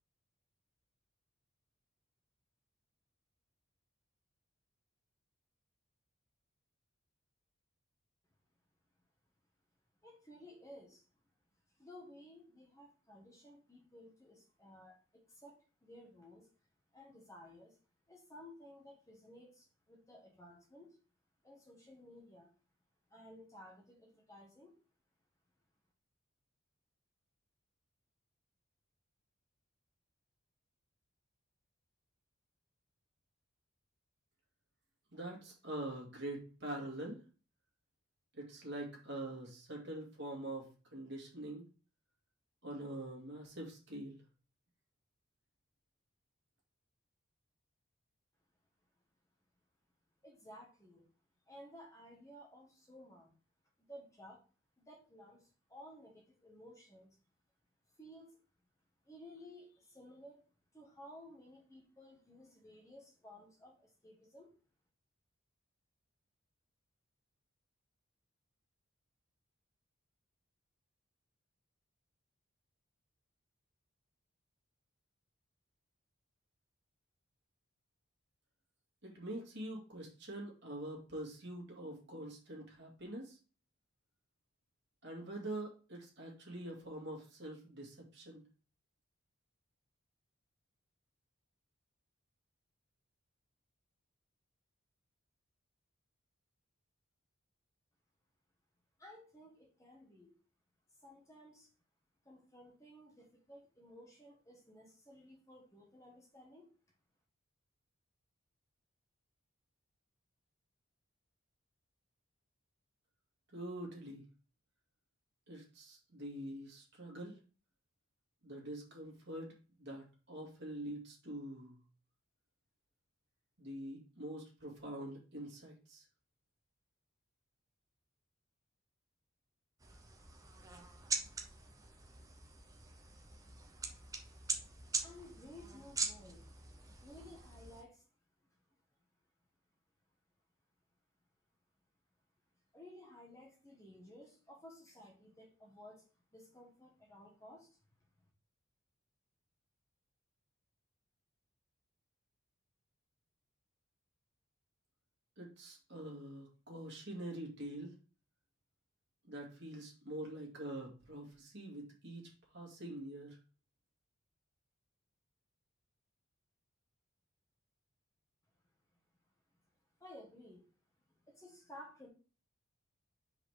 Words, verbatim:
It really is. The way they have conditioned people to uh, accept their roles and desires is something that resonates with the advancement in social media and targeted advertising. That's a great parallel. It's like a subtle form of conditioning on a massive scale. Exactly. And the idea of soma, the drug that numbs all negative emotions, feels eerily similar to how many people use various forms of escapism. It makes you question our pursuit of constant happiness and whether it's actually a form of self deception. I think it can be. Sometimes confronting difficult emotion is necessary for growth and understanding. Totally. It's the struggle, the discomfort that often leads to the most profound insights. And Great New World really highlights really highlights the dangers of a society that avoids discomfort at all costs. It's a cautionary tale that feels more like a prophecy with each passing year. I agree. It's a stark rem-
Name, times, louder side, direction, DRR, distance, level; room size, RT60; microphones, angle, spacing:
voice 1, 10.0-11.1 11.8-15.0 15.3-16.5 16.9-17.8 18.1-21.0 21.4-22.5 23.1-24.8 50.2-51.1 51.5-53.3 53.9-54.4 54.8-57.2 58.0-58.4 59.0-60.4 60.7-64.5 99.0-100.3 101.0-101.7 102.2-106.7 135.0-136.4 136.8-138.1 142.7-146.1 146.3-147.8 170.0-170.7 171.3-172.1, left 1 dB, 15° left, -1 dB, 1.2 m, -56 dB
voice 2, 35.1-37.2 38.3-41.7 42.6-44.2 79.0-83.4 85.0-88.4 113.5-114.2 115.5-117.4 118.4-119.5 119.8-121.8 123.6-126.0 155.4-158.0 159.2-163.4, right 1 dB, 55° right, -1 dB, 2.1 m, -45 dB
sound 1, 129.8-137.8, right 4 dB, 15° right, 0.7 m, -43 dB
5.0 x 4.1 x 4.8 m, 0.36 s
head